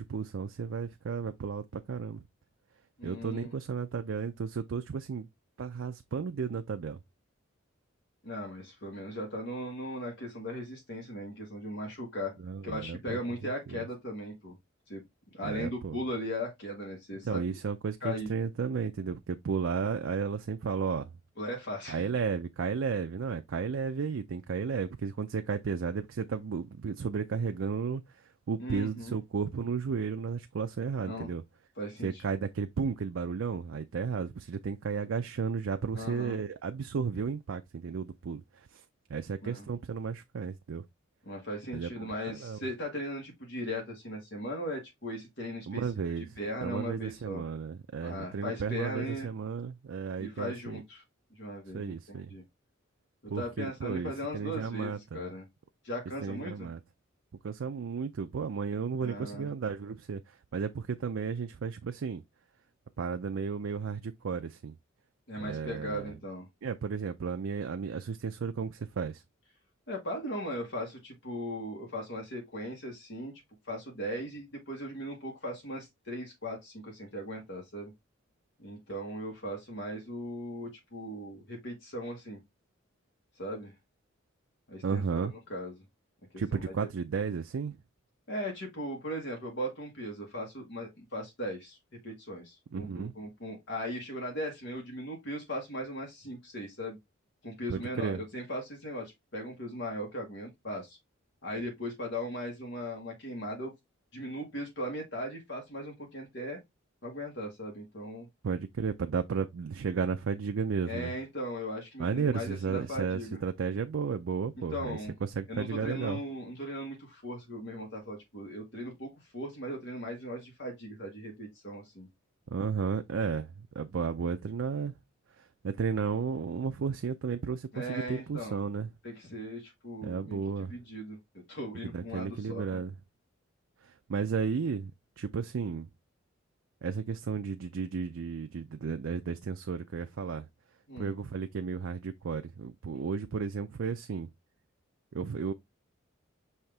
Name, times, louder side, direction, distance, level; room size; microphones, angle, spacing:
voice 1, 0.0-2.2 3.0-5.3 5.6-7.0 12.4-13.8 15.4-16.0 17.2-21.1 21.9-28.0 28.5-31.4 32.0-38.8 39.1-40.8 41.7-42.6 45.7-50.8 51.7-52.3 53.3-55.2 56.2-56.8 57.4-62.2 63.0-64.7 65.4-66.1 66.6-69.2 84.8-85.3 86.4-87.8 92.7-93.1 97.7-98.2 108.4-111.1 112.0-116.2 122.5-124.9 125.4-128.9 130.0-130.7 131.8-132.9 133.8-134.9 135.2-135.9 136.8-140.5 141.0-144.3 145.1-145.5, right 5 dB, 75° right, 0.4 m, -33 dB
voice 2, 3.0-3.5 8.2-12.3 12.6-14.5 14.9-15.0 15.3-17.4 18.0-18.3 21.4-22.0 28.6-29.2 31.1-31.3 31.8-32.2 35.9-36.4 39.4-39.7 41.2-45.8 46.4-47.4 48.0-49.3 50.2-51.0 51.4-52.4 53.2-55.5 55.8-56.7 59.0-59.5 65.3-66.5 69.9-73.3 73.7-77.9 78.6-82.4 83.4-83.7 84.7-85.7 86.5-86.7 88.3-91.8 92.0-97.0 97.4-101.0 101.4-103.7 104.1-106.6 107.0-108.3 110.8-113.4 114.7-115.1 115.5-122.1 127.7-128.6 129.0-132.8 140.9-141.1, equal, 60° left, 1.4 m, -38 dB
5.7 x 2.8 x 3.3 m
head